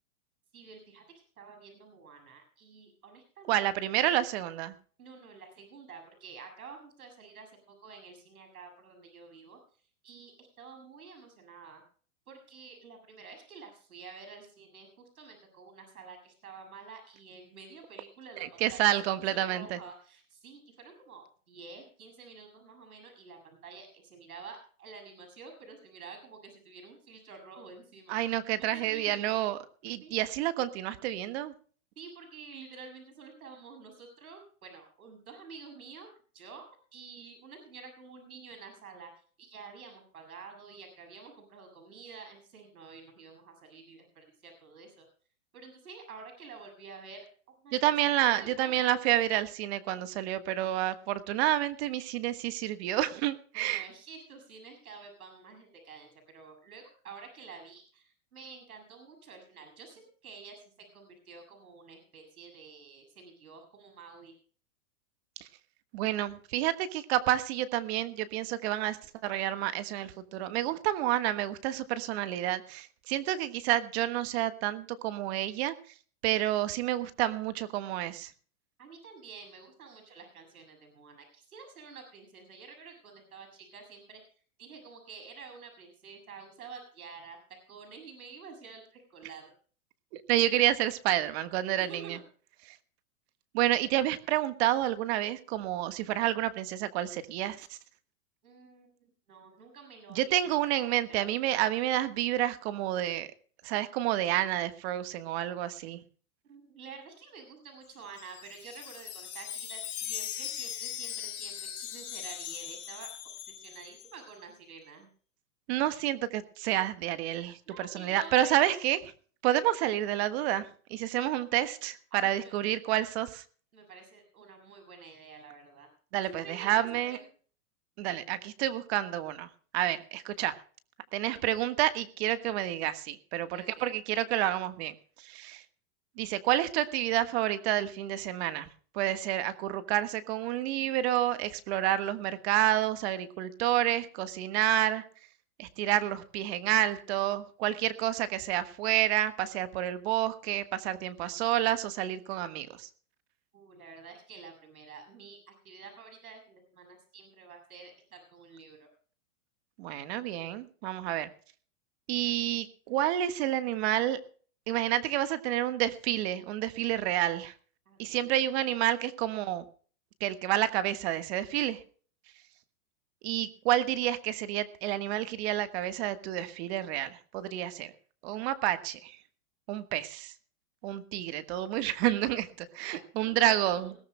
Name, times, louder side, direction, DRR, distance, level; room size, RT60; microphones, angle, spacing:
voice 1, 0.5-3.7 5.0-9.6 10.0-11.8 12.3-18.9 19.3-29.3 30.0-30.2 32.0-36.7 36.9-45.1 45.5-47.3 47.6-47.9 48.2-49.0 53.5-64.3 78.8-84.2 84.6-87.4 87.7-89.5 91.8-92.2 98.4-98.9 99.3-101.3 106.4-113.1 113.4-115.1 117.7-118.8 122.1-122.6 123.7-125.9 126.3-127.2 131.3-131.4 133.5-133.9 153.5-158.9 167.9-168.8 182.9-184.0, right 5 dB, 80° right, 5 dB, 7.4 m, -49 dB
voice 2, 3.5-4.7 18.6-19.8 28.1-31.5 47.7-53.8 65.4-65.5 65.9-69.0 69.2-75.7 76.2-78.3 90.1-92.2 92.7-92.8 93.5-97.7 100.1-103.3 103.6-106.0 115.7-119.0 119.4-123.4 126.1-127.2 128.0-129.5 129.7-130.5 131.1-135.6 136.2-138.7 138.9-145.0 145.6-152.9 159.8-161.3 162.1-164.2 164.7-167.5 168.0-169.6 170.2-171.8 173.2-177.9 178.2-179.2 179.7-180.3 180.8-183.9, right 13 dB, 45° right, 11 dB, 1.4 m, -29 dB
Wind chime, 107.9-114.1, left 10 dB, 75° left, 3.7 m, -40 dB
21.5 x 17.5 x 2.2 m, 0.43 s
hypercardioid pair, 130°, 43 cm